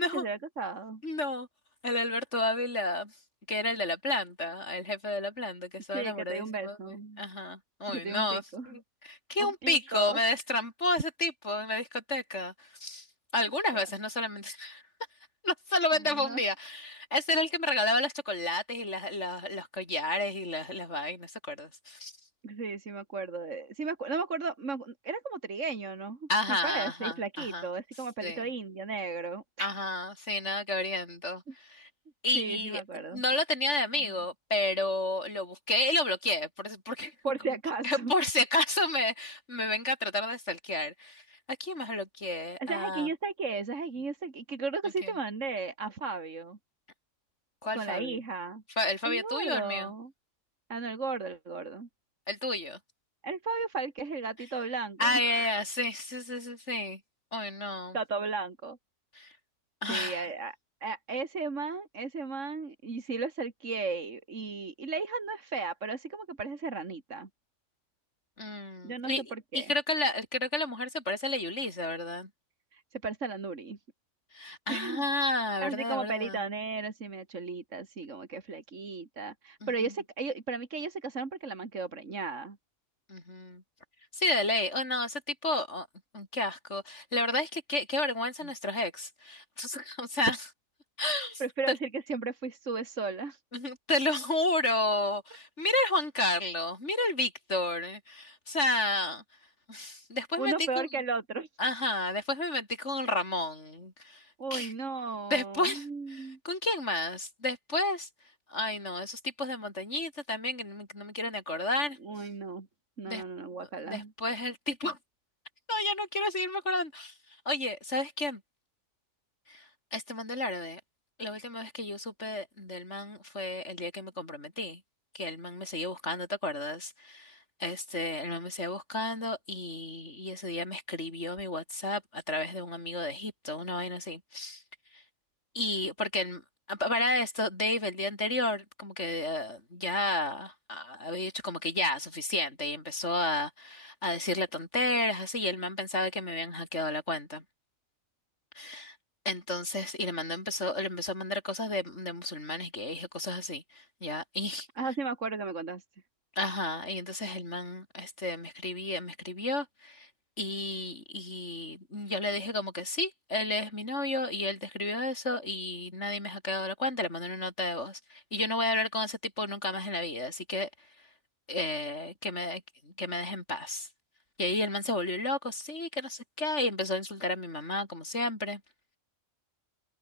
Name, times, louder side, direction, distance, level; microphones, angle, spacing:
voice 1, 0.0-1.0 5.9-7.2 7.9-8.8 9.4-10.2 13.7-13.9 16.2-16.4 22.4-29.7 32.3-33.2 37.2-38.1 42.6-46.6 47.7-48.6 49.0-50.1 50.7-51.9 53.2-55.5 57.9-58.8 59.9-60.5 60.8-67.3 68.8-69.7 72.7-73.8 74.7-75.0 75.6-82.6 91.4-93.4 100.4-101.5 104.4-106.4 112.0-112.7 113.0-114.1 154.8-155.8, right 4 dB, 75° right, 2.8 m, -35 dB
voice 2, 1.0-1.5 1.8-3.1 3.5-13.1 13.3-14.8 15.4-22.1 26.3-27.7 28.2-28.4 29.6-31.9 32.2-32.8 33.1-37.1 37.8-41.2 41.6-43.1 45.0-45.1 47.6-48.2 48.8-49.9 52.3-52.8 55.0-57.0 57.3-58.0 59.1-59.3 59.8-60.3 68.4-69.2 69.5-72.3 74.3-76.4 79.6-79.9 83.1-83.6 84.1-85.9 86.1-90.4 91.0-91.4 93.5-99.2 99.7-100.9 101.6-104.2 104.5-104.7 105.3-108.1 108.5-112.0 113.1-113.2 113.8-115.0 115.7-117.1 117.5-118.4 119.5-119.6 119.9-120.8 121.2-124.8 125.1-134.6 135.5-136.4 136.7-147.4 148.6-149.0 149.3-154.7 156.4-160.1 160.4-170.7 171.5-173.9 174.4-178.6, left 2 dB, 65° left, 5.7 m, -31 dB
omnidirectional pair, 1.3 m